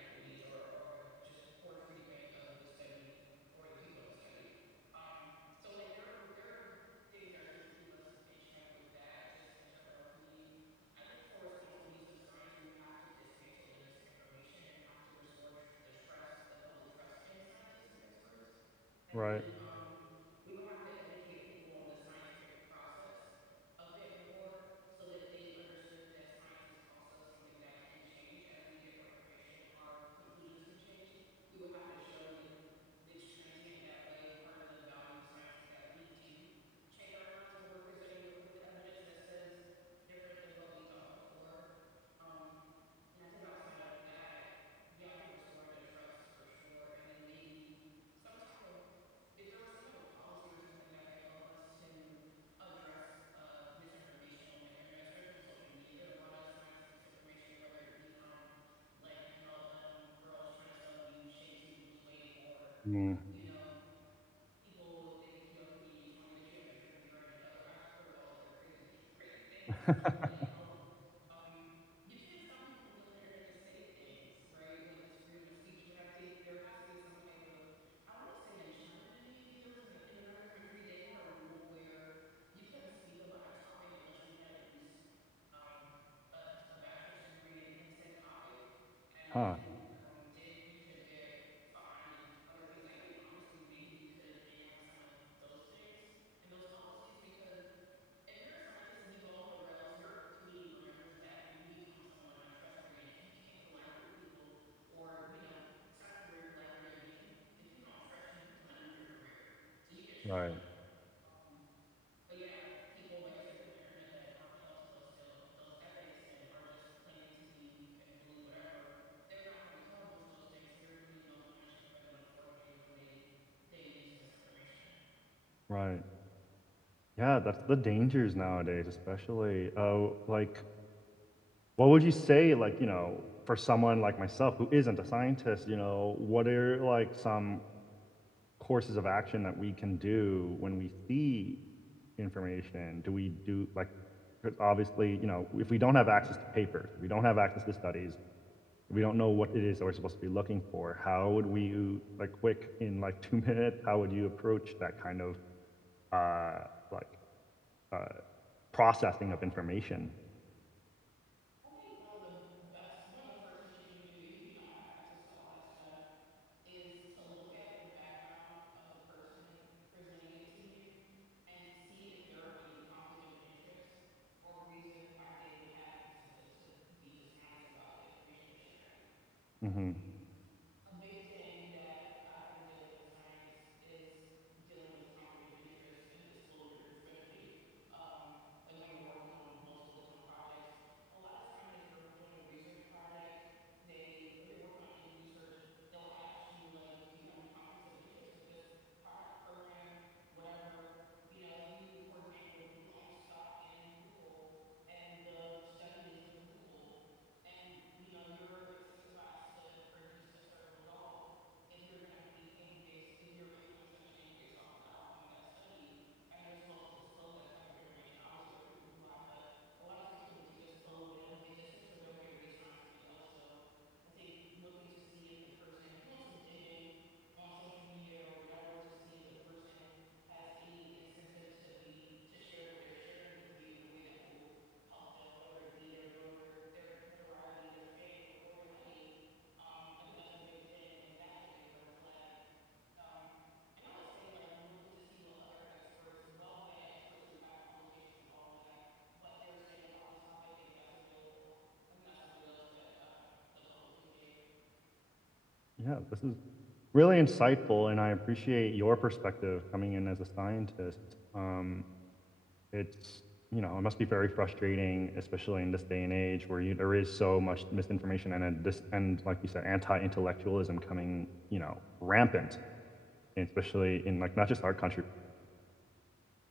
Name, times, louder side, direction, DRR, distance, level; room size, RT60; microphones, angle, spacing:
voice 1, 0.0-3.2 3.5-5.3 5.6-6.8 7.1-18.5 19.1-23.3 23.8-24.6 24.9-31.2 31.5-32.5 33.1-39.6 40.1-42.5 43.1-44.5 44.9-47.7 48.2-48.8 49.4-63.0 63.3-63.8 64.6-71.6 72.0-85.0 85.5-85.9 86.3-88.6 88.9-91.4 91.6-96.1 96.4-105.6 105.9-109.5 109.8-111.6 112.3-118.9 119.3-123.2 123.7-125.0 161.6-166.0 166.6-169.6 169.9-171.2 171.5-174.0 174.4-176.7 177.0-179.0 179.7-180.1 180.8-184.2 184.5-187.5 187.9-188.3 188.7-193.3 193.8-195.6 195.9-198.6 199.0-200.0 200.3-200.9 201.3-204.5 204.8-206.9 207.4-211.2 211.7-215.9 216.3-219.4 219.8-223.6 224.0-226.9 227.3-229.9 230.2-234.4 234.9-239.1 239.6-242.3 242.9-243.3 243.8-248.8 249.1-251.5 251.9-254.4, right 1 dB, 65° right, -7 dB, 6.1 m, -56 dB
voice 2, 62.9-63.2 89.3-89.6 110.3-110.5 125.7-126.0 127.2-130.6 131.8-133.2 133.5-137.6 138.6-141.6 142.2-143.9 144.4-148.1 148.9-152.5 152.8-155.4 156.1-157.0 157.9-158.1 158.7-160.1 179.6-180.0 255.8-256.4 256.9-260.9 261.3-261.8 262.7-263.2 263.5-271.3 271.5-272.6 273.4-275.0, equal, ahead, 12 dB, 0.5 m, -32 dB
28.5 x 24.0 x 5.3 m, 2.2 s
head